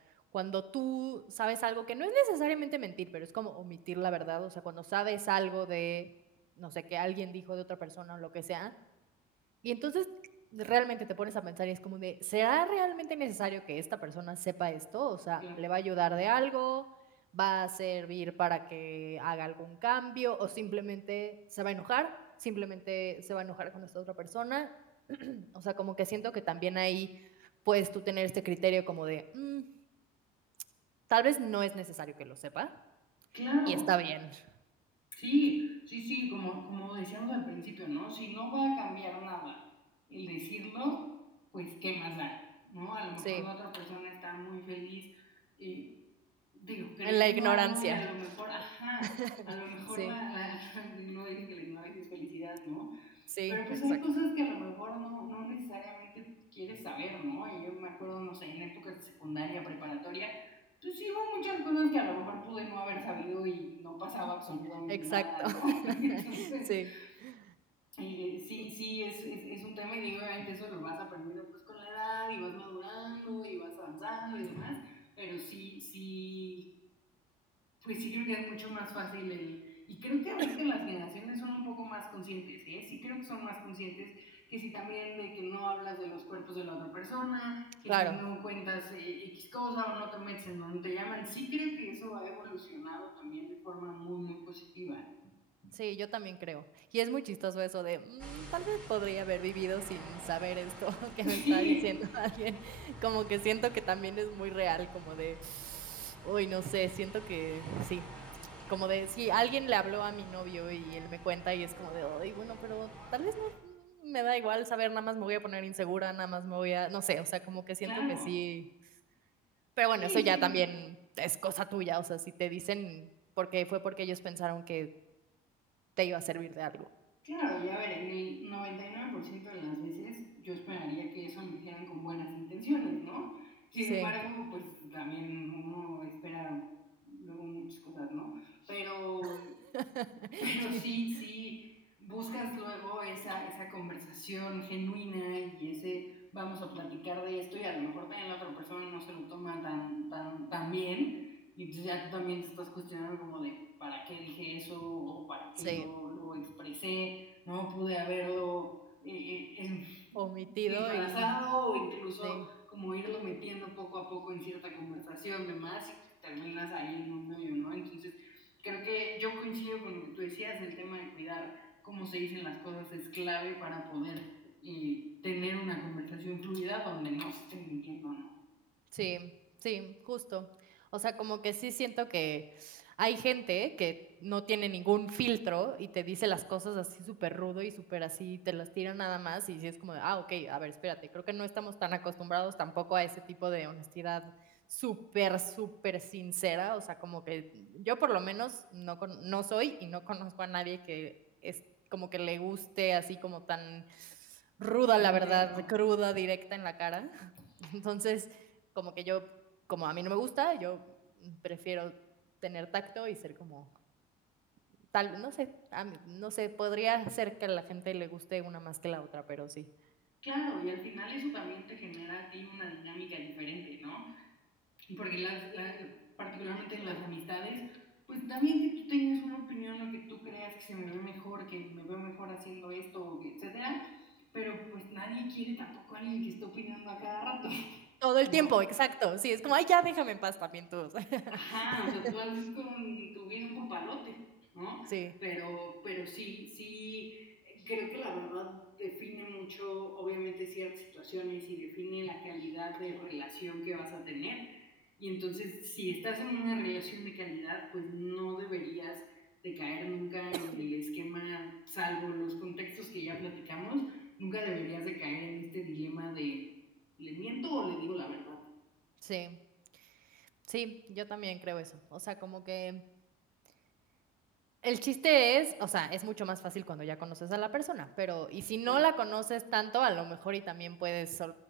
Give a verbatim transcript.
Cuando tú sabes algo que no es necesariamente mentir, pero es como omitir la verdad, o sea, cuando sabes algo de, no sé, que alguien dijo de otra persona o lo que sea, y entonces realmente te pones a pensar y es como de, ¿será realmente necesario que esta persona sepa esto? O sea, ¿le Claro. va a ayudar de algo? ¿Va a servir para que haga algún cambio? ¿O simplemente se va a enojar? ¿Simplemente se va a enojar con esta otra persona? O sea, como que siento que también ahí puedes tú tener este criterio como de, mm, tal vez no es necesario que lo sepa y está Claro. bien. Sí, sí, sí, como como decíamos al principio, ¿no? Si no va a cambiar nada el decirlo, pues, ¿qué más da? ¿No? A lo mejor la Sí, otra persona está muy feliz, eh, digo, en la creyendo que a ignorancia. lo mejor ajá, a lo mejor la Sí, la no dicen que la ignorancia es felicidad, ¿no? Pero, sí, pues, hay exacto. cosas que a lo mejor no no necesariamente quieres saber, ¿no? Y yo me acuerdo, no sé, en épocas de secundaria, preparatoria, pues sí hubo muchas cosas que a lo mejor pude no haber sabido y no pasaba absolutamente Exacto. nada, ¿no? Entonces, Sí, eh, sí sí es es es un tema y digo, obviamente eso lo vas aprendiendo, pues, con la edad y vas madurando y vas avanzando y demás, pero sí sí, pues sí creo que es mucho más fácil el y creo que ahorita las generaciones son un poco más conscientes, ¿eh? Sí creo que son más conscientes, que si también de que no hablas de los cuerpos de la otra persona, que si claro. no cuentas, eh, equis cosa o no te metes en donde te llaman. Sí creo que eso ha evolucionado también de forma muy, muy positiva. Sí, yo también creo. Y es muy chistoso eso de, mm, tal vez podría haber vivido sin saber esto que me está diciendo Sí, alguien. Como que siento que también es muy real, como de, uy, no sé, siento que sí. Como de, si alguien le habló a mi novio y él me cuenta y es como de, ay, bueno, pero tal vez no, me da igual saber, nada más me voy a poner insegura, nada más me voy a, no sé, o sea, como que siento que claro. sí. Pero bueno, eso Sí, ya sí. también es cosa tuya, o sea, si te dicen porque fue porque ellos pensaron que te iba a servir de algo. Claro, y a ver, en el noventa y nueve por ciento de las veces yo esperaría que eso lo hicieran con buenas intenciones, ¿no? Sin Sí, embargo, pues también uno espera luego muchas cosas, ¿no? Pero pero sí, sí, buscas luego esa esa conversación genuina y ese vamos a platicar de esto y a lo mejor también la otra persona no se lo toma tan tan tan bien, y entonces ya tú también te estás cuestionando como de, ¿para qué dije eso? O ¿para qué lo sí, lo expresé? ¿No? Pude haberlo, eh eh, em, omitido y disfrazado o incluso sí, como irlo metiendo poco a poco en cierta conversación, demás, y terminas ahí en un medio, ¿no? Entonces, creo que yo coincido con lo que tú decías, el tema de cuidar cómo se dicen las cosas es clave para poder eh, tener una conversación fluida donde no se estén mintiendo, ¿no? sí, sí, justo. O sea, como que sí siento que hay gente que no tiene ningún filtro y te dice las cosas así súper rudo y súper así, te las tira nada más y sí es como de, ah, okey, a ver, espérate, creo que no estamos tan acostumbrados tampoco a ese tipo de honestidad súper, súper sincera, o sea, como que yo por lo menos no con no soy y no conozco a nadie que es como que le guste así como tan ruda, la Tan directo. verdad, cruda, directa en la cara. Entonces, como que yo, como a mí no me gusta, yo prefiero tener tacto y ser como tal, no sé, a mí no sé, podría ser que a la gente le guste una más que la otra, pero sí. Claro, y al final eso también te genera a ti una dinámica diferente, ¿no? Porque las, la- particularmente en las amistades, pues también que tú tengas una opinión o que tú creas que se me ve mejor, que me veo mejor haciendo esto, etcétera, pero pues nadie quiere tampoco a alguien que esté opinando a cada rato, Todo el tiempo, ¿no? exacto. Sí, es como: "Ay, ya déjame en paz también tú". O sea. Ajá, o sea, tú haces con tu vida un papalote, ¿no? Sí, Pero, pero sí, sí, creo que la verdad define mucho, obviamente, ciertas situaciones y define la calidad de relación que vas a tener. Y entonces, si estás en una relación de calidad, pues no deberías de caer nunca en el esquema, salvo los contextos que ya platicamos, nunca deberías de caer en este dilema de, ¿le miento o le digo la verdad? sí. Sí, yo también creo eso. O sea, como que el chiste es, o sea, es mucho más fácil cuando ya conoces a la persona, pero y si no la Claro. conoces tanto, a lo mejor y también puedes sol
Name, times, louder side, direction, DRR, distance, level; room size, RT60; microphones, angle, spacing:
voice 1, 0.3-6.1 6.6-8.7 9.6-10.1 10.5-16.8 17.3-22.1 22.4-24.7 25.1-27.1 27.7-29.7 31.1-32.7 33.7-34.4 43.2-43.5 47.0-48.1 49.0-49.5 50.0-50.1 53.3-53.6 64.9-66.9 67.2-67.5 68.6-68.7 80.4-80.5 87.9-88.2 95.7-96.6 96.9-108.1 108.7-117.9 118.3-118.7 119.8-123.1 123.4-124.9 126.0-126.9 133.9-134.1 139.3-139.4 139.7-140.8 155.6-155.9 160.1-161.2 162.2-162.5 178.9-179.3 179.6-180.5 180.9-183.9 184.2-194.3 194.7-201.1 201.4-201.5 201.9-204.1 204.6-207.3 207.6-208.4 208.8-209.2 209.7-210.8 211.2-211.9 212.4-213.7 214.9-215.5 215.7-219.7 238.0-241.6 242.0-242.1 244.9-245.1 260.3-260.7 269.0-269.4 270.5-272.8 274.6-281.3, right 13 dB, 60° right, 12 dB, 0.6 m, -34 dB
voice 2, 33.3-33.9 35.1-39.6 40.1-41.0 41.5-42.4 42.6-45.3 45.6-45.9 46.5-49.1 49.5-56.3 56.5-60.5 60.8-67.1 67.9-76.6 77.8-95.0 101.2-101.9 117.8-118.3 120.0-120.6 127.2-136.6 137.0-139.5 140.4-146.0 146.3-158.7 159.0-160.2 160.5-165.9 166.2-174.2 174.6-178.3 179.0-179.1 204.9-205.6 220.2-224.3 224.8-225.9 226.2-227.8 228.1-234.1 234.3-237.8 238.2-238.5 241.3-244.2 244.5-244.9 245.2-254.7 255.0-259.0 259.4-266.4 267.0-268.4 278.6-278.8, right 1 dB, 30° left, -1 dB, 4.8 m, -39 dB
sound 1, 98.2-113.5, right 1 dB, 10° left, 3.5 m, -49 dB
25.0 x 13.5 x 2.7 m, 0.97 s
cardioid pair, 150°, 16 cm